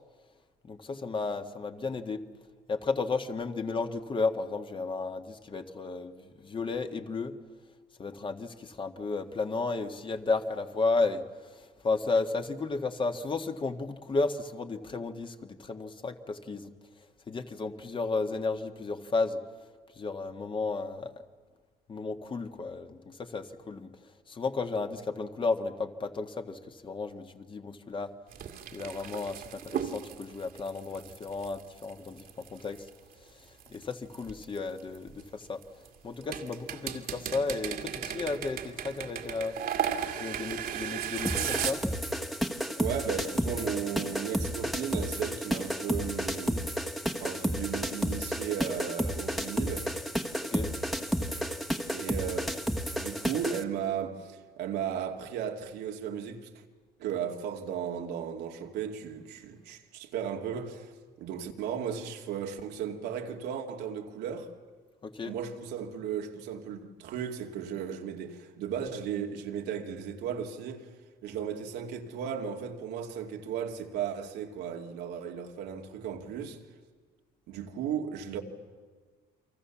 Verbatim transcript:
Donc ça, ça m'a ça m'a bien aidé. Et après, de temps en temps, je fais même des mélanges de couleurs. Par exemple, je vais avoir un disque qui va être euh, violet et bleu. Ça va être un disque qui sera un peu euh, planant et aussi dark à la fois. Et, enfin, c'est c'est assez cool de faire ça. Souvent, ceux qui ont beaucoup de couleurs, c'est souvent des très bons disques ou des très bons tracks parce qu'ils, c'est-à-dire qu'ils ont plusieurs euh, énergies, plusieurs phases, plusieurs euh, moments, euh, moments cool, quoi. Donc ça, c'est assez cool. Souvent, quand j'ai un disque à plein de couleurs, j'en ai pas, pas tant que ça parce que c'est vraiment, je me, je me dis, bon, celui-là, il a vraiment un truc intéressant, tu peux le jouer à plein d'endroits différents, différents, dans différents contextes. Et ça, c'est cool aussi ouais, de, de faire ça. Bon, en tout cas, ça m'a beaucoup plaisir de faire ça. Et toi, tu aussi, euh, des, des tracks avec euh, des, des, des, des, des musiques comme ça? Ouais, bah, franchement, mon ex-copine, c'est celle qui m'a un peu initié au vinyle. Et euh, du coup, elle m'a, elle m'a appris à trier aussi ma musique, parce que à force d'en, d'en, d'en choper, tu, tu, tu, tu t'y perds un peu. Donc c'est marrant, moi aussi je, je fonctionne pareil que toi en termes de couleurs. Okay. Moi je pousse un peu le, je pousse un peu le truc, c'est que je, je mets des, de base je les, je les mettais avec des étoiles aussi, et je leur mettais cinq étoiles, mais en fait pour moi cinq étoiles c'est pas assez quoi, il leur, il leur fallait un truc en plus. Du coup je leur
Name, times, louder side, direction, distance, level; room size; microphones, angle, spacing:
voice 1, 0.6-2.2 2.7-7.4 8.0-16.7 17.3-19.4 20.0-21.1 21.9-23.9 24.3-28.1 28.7-32.8 33.2-35.6 36.0-39.6 40.2-41.8 50.5-50.7 65.0-65.3, left 3 dB, 30° left, 1.7 m, -33 dB
sound 1, 28.3-32.9 33.6-35.9 36.2-41.7, right 9 dB, 65° right, 2.3 m, -35 dB
sound 2, 41.3-53.6, equal, ahead, 1.5 m, -32 dB
voice 2, 42.8-46.6 47.2-49.9 51.9-52.6 53.0-56.5 57.0-60.9 61.2-64.5 65.2-70.9 71.2-76.6 77.5-78.4, right 8 dB, 85° right, 2.4 m, -35 dB
29.5 x 24.0 x 7.2 m
cardioid pair, 110°, 17 cm